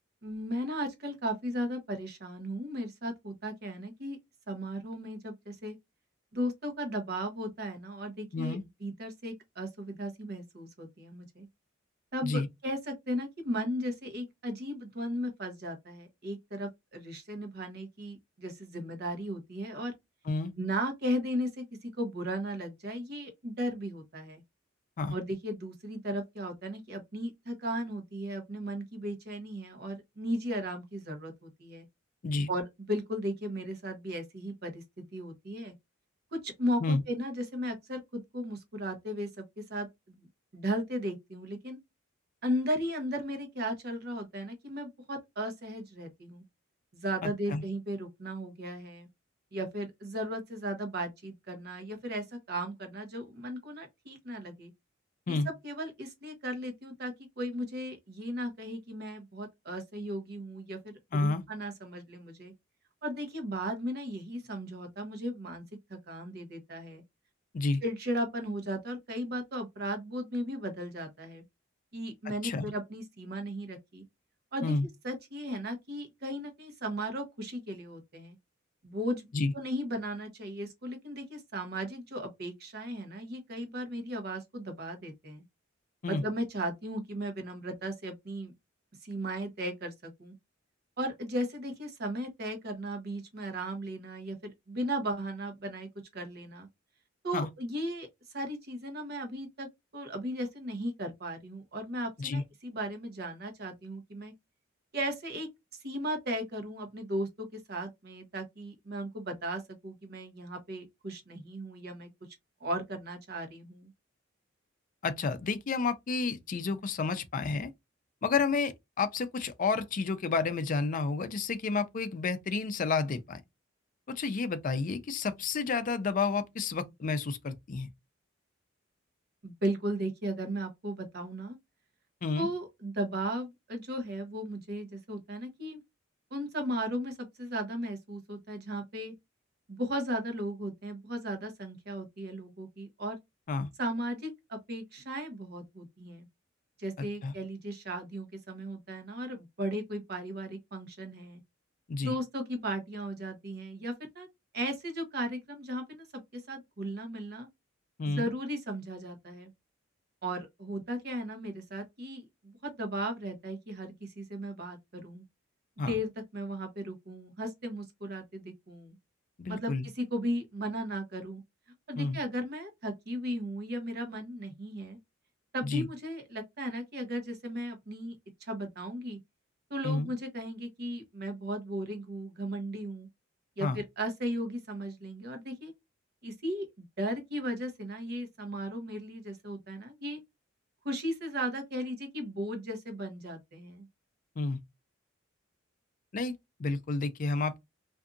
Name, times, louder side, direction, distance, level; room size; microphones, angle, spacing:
voice 1, 0.2-4.2 4.5-5.8 6.3-11.5 12.1-19.9 20.6-24.4 25.1-31.9 32.5-35.7 36.3-40.3 40.5-41.8 42.4-46.4 46.9-49.1 49.5-54.7 55.3-55.4 55.6-62.5 63.0-65.6 65.9-67.0 67.8-71.4 71.9-74.0 74.5-74.7 75.0-78.4 78.8-79.3 79.5-85.4 86.1-88.5 89.0-90.3 91.0-96.7 97.2-98.1 98.3-99.7 99.9-104.3 104.9-105.5 105.8-112.1 112.6-113.9 129.4-131.6 132.4-135.8 136.3-139.1 139.7-143.2 143.8-146.3 146.8-151.4 152.0-154.3 154.5-157.5 158.0-159.5 160.2-165.2 165.8-169.0 169.5-171.4 171.9-175.0 175.5-179.2 179.7-183.1 183.6-185.7 186.2-186.7 187.0-190.2 190.8-193.9, equal, 55° right, 0.9 m, -36 dB
voice 2, 47.2-47.6 55.3-55.5 61.1-61.4 67.5-67.8 72.4-72.7 74.6-74.9 79.3-79.5 86.0-86.2 97.3-97.5 102.2-102.4 115.0-117.7 118.2-123.4 124.1-127.9 132.2-132.5 143.5-143.7 147.0-147.3 151.9-152.1 158.0-158.3 165.8-166.0 169.4-169.9 172.0-172.2 175.6-175.9 179.8-180.1 183.6-183.8 194.4-194.6 196.1-197.6, left 4 dB, 40° left, 0.4 m, -30 dB
2.6 x 2.4 x 2.4 m
head